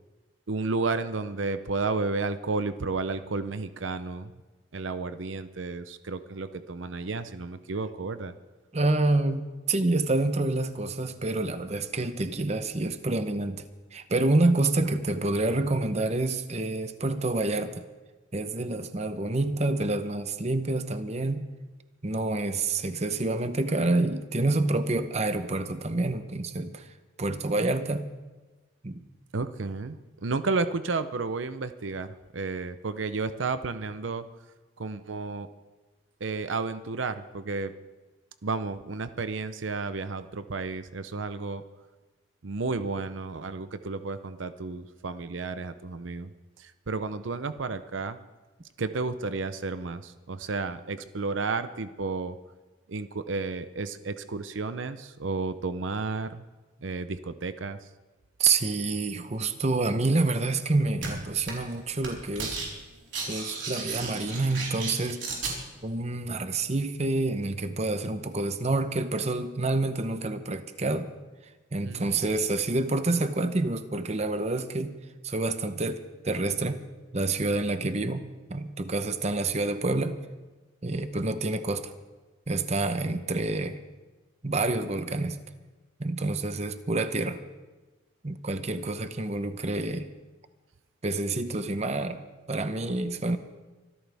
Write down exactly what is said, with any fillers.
un lugar en donde pueda beber alcohol y probar el alcohol mexicano, el aguardiente, es- creo que es lo que toman allá, si no me equivoco, ¿verdad? Ah, sí, está dentro de las cosas, pero la verdad es que el tequila sí es predominante. Pero una costa que te podría recomendar es, es Puerto Vallarta. Es de las más bonitas, de las más limpias también. No es excesivamente cara y tiene su propio aeropuerto también. Entonces, Puerto Vallarta. Ok. Nunca lo he escuchado, pero voy a investigar, eh, porque yo estaba planeando como eh, aventurar, porque, vamos, una experiencia, viajar a otro país, eso es algo muy bueno, algo que tú le puedes contar a tus familiares, a tus amigos. Pero cuando tú vengas para acá, ¿qué te gustaría hacer más? O sea, explorar tipo incu- eh, es- excursiones o tomar eh, discotecas. Sí, justo a mí la verdad es que me apasiona mucho lo que es, es la vida marina, entonces un arrecife en el que pueda hacer un poco de snorkel, personalmente nunca lo he practicado, entonces así deportes acuáticos, porque la verdad es que soy bastante terrestre, la ciudad en la que vivo, tu casa está en la ciudad de Puebla, eh, pues no tiene costa, está entre varios volcanes, entonces es pura tierra. Cualquier cosa que involucre pececitos y mar, para mí suena.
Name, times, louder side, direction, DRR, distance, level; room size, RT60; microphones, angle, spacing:
voice 1, 0.5-4.3 4.7-8.3 29.3-34.2 34.8-35.5 36.2-37.7 38.4-41.6 42.4-46.3 46.6-48.2 48.8-52.4 52.9-56.4 56.8-57.8 71.8-72.2, right 3 dB, 85° right, 11 dB, 0.7 m, -32 dB
voice 2, 8.7-13.7 13.9-17.8 18.3-21.5 22.0-26.9 27.2-28.1 28.8-29.0 58.4-62.6 63.3-65.3 65.8-71.1 71.7-74.9 75.2-76.8 77.1-80.2 80.8-81.9 82.5-83.8 84.4-85.4 86.0-87.4 88.2-90.1 91.0-93.4, right 2 dB, 35° right, 9 dB, 0.8 m, -28 dB
sound 1, 61.0-61.1 61.5-61.7 62.0-62.7 63.0-65.6, right 4 dB, 65° right, 4.3 m, -34 dB
25.0 x 13.0 x 3.5 m, 1.2 s
head